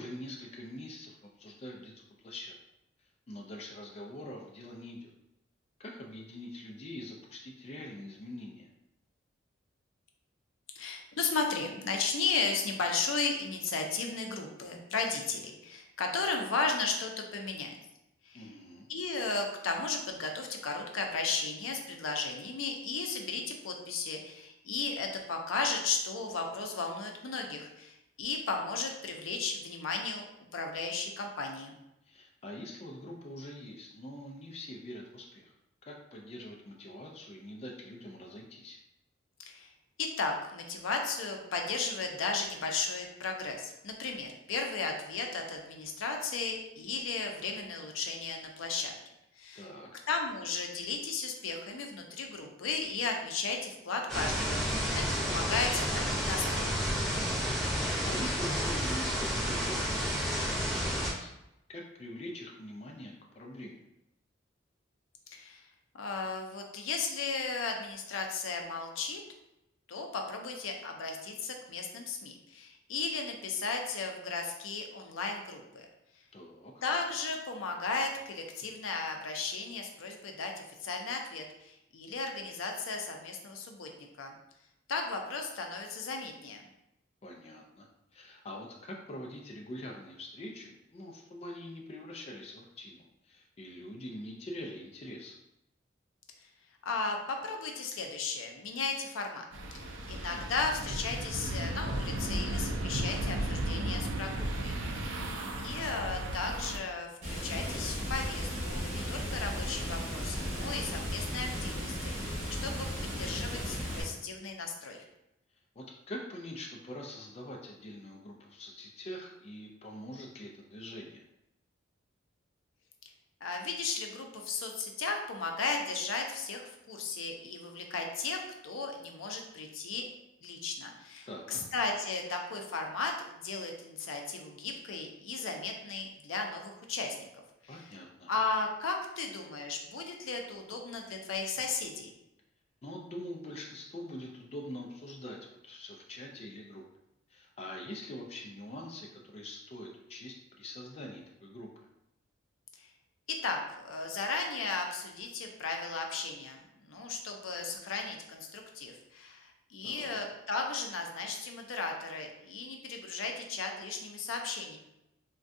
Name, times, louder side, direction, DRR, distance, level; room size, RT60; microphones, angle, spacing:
voice 1, 0.0-2.5 3.0-5.1 5.8-8.7 18.3-18.9 32.0-35.5 35.9-38.8 49.6-49.9 57.1-61.3 61.7-63.8 76.3-76.7 87.2-95.4 105.1-105.7 115.8-121.2 131.3-131.6 137.7-138.3 142.8-146.8 147.3-151.7 159.8-160.2, left 1 dB, 30° left, 0 dB, 0.3 m, -44 dB
voice 2, 10.7-17.8 18.3-18.5 18.9-30.2 30.5-31.7 39.5-39.7 40.0-48.9 49.4-49.7 50.1-56.7 65.3-65.6 65.9-69.2 69.9-75.9 76.8-83.9 84.2-84.3 84.9-86.6 96.9-99.4 99.7-104.7 105.0-105.1 105.6-115.0 123.4-130.1 130.4-137.2 137.6-138.0 138.3-142.1 152.8-152.9 153.3-164.8, left 4 dB, 90° left, 3 dB, 0.5 m, -35 dB
sound 1, 54.1-61.1, equal, ahead, 0.6 m, -31 dB
sound 2, 99.5-106.8, right 1 dB, 75° right, 0.4 m, -35 dB
Water, 107.2-114.0, equal, 35° right, 1.1 m, -35 dB
3.4 x 2.2 x 2.6 m, 0.86 s
head